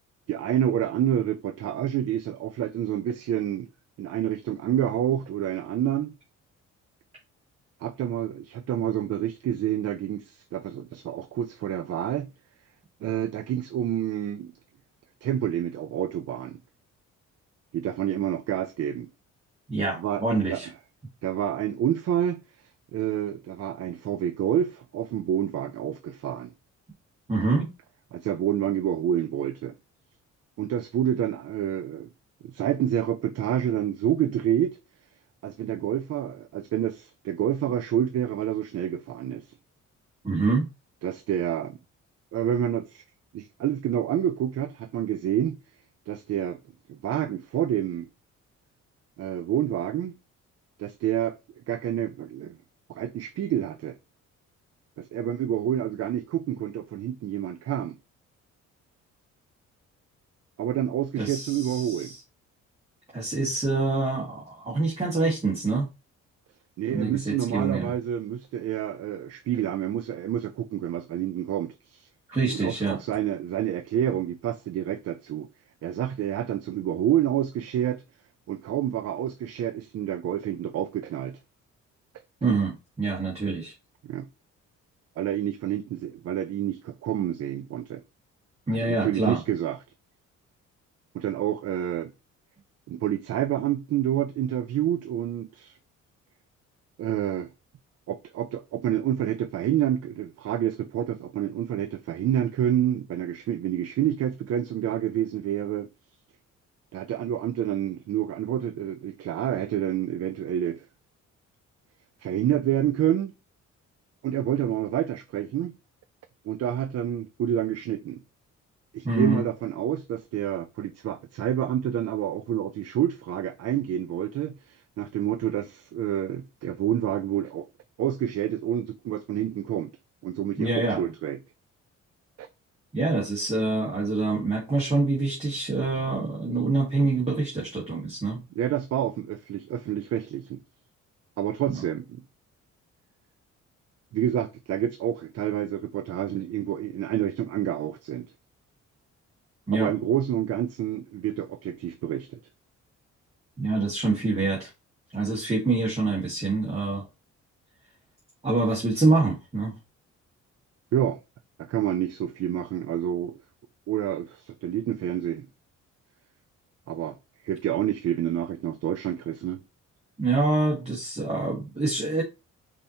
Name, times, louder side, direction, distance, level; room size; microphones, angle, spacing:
voice 1, 0.3-3.7 4.0-6.1 7.8-12.3 13.0-14.5 15.2-16.6 17.7-19.1 20.0-20.2 20.5-20.7 21.2-22.4 22.9-26.5 28.1-29.8 30.6-32.1 32.4-34.8 35.4-39.5 41.0-41.8 42.3-43.0 43.3-45.6 46.1-46.6 46.9-48.1 49.2-50.1 50.8-51.4 51.7-52.6 52.9-54.0 55.0-58.0 60.6-62.1 66.8-72.1 72.5-75.5 75.8-78.0 78.5-81.4 84.0-84.3 85.2-88.0 88.7-89.8 91.1-92.1 92.9-95.8 97.0-97.5 98.1-105.9 106.9-110.9 112.2-113.3 114.2-115.7 116.4-118.2 118.9-127.7 128.0-129.9 130.2-131.4 132.4-132.5 138.6-140.6 141.4-142.2 144.1-148.3 149.7-152.4 160.9-161.2 161.6-163.4 163.9-165.5 166.9-167.2 167.4-169.6, right 11 dB, 55° right, 0.5 m, -28 dB
voice 2, 19.7-20.7 27.3-27.7 40.2-40.7 61.2-62.2 63.1-65.9 66.9-67.9 72.3-73.0 82.4-83.7 88.7-89.4 119.0-119.4 130.6-131.1 132.9-138.4 141.7-141.8 149.7-149.9 153.6-154.7 155.1-157.1 158.4-159.8 170.2-172.2, right 3 dB, 20° right, 1.6 m, -26 dB
5.4 x 2.8 x 2.8 m
cardioid pair, 90°, 30 cm